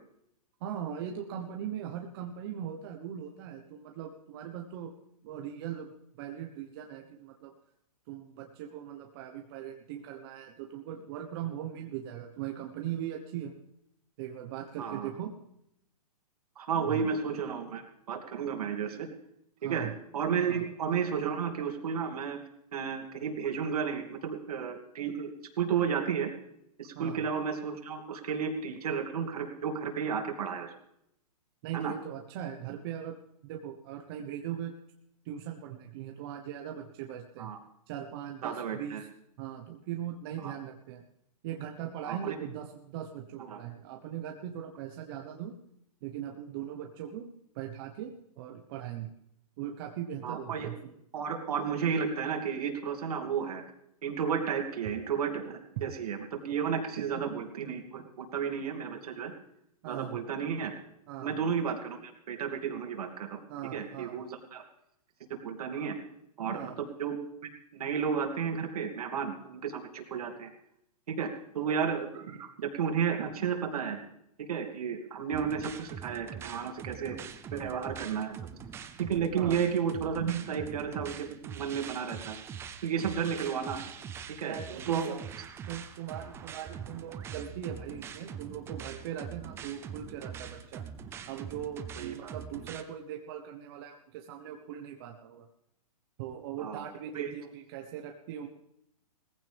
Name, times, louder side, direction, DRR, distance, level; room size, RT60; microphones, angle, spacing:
voice 1, 0.6-4.9 5.2-7.5 8.1-13.5 14.2-15.3 16.9-17.0 19.6-19.9 20.5-20.6 26.9-27.2 31.6-33.2 33.4-34.7 35.2-37.5 37.9-39.1 39.4-41.0 41.4-45.5 46.0-47.3 47.5-49.1 49.6-50.9 55.8-55.9 59.8-60.2 61.1-61.4 63.5-64.2 66.5-66.8 79.3-79.6 84.4-85.2 85.7-90.8 91.3-95.5 96.2-98.5, right 10 dB, 35° right, 3 dB, 1.2 m, -40 dB
voice 2, 14.8-15.1 16.6-17.8 18.1-19.1 19.6-19.9 20.1-22.4 22.7-25.3 25.6-26.3 26.8-30.7 31.7-31.9 37.4-37.6 38.4-39.0 40.4-40.5 42.0-42.4 43.5-43.6 50.2-50.7 51.1-53.6 54.0-59.3 59.8-60.7 61.2-63.4 63.7-64.6 65.4-66.0 66.4-67.2 67.7-70.5 71.1-71.3 71.5-74.0 74.5-78.3 79.0-82.4 82.8-83.9 84.4-84.5 84.9-85.1 92.0-92.3 96.6-96.9 97.1-97.3, right 7 dB, 70° right, 3 dB, 3.0 m, -32 dB
sound 1, 75.3-92.8, right 8 dB, 10° right, 0.6 m, -43 dB
18.5 x 15.5 x 3.5 m, 0.78 s
hypercardioid pair, 150°, 20 cm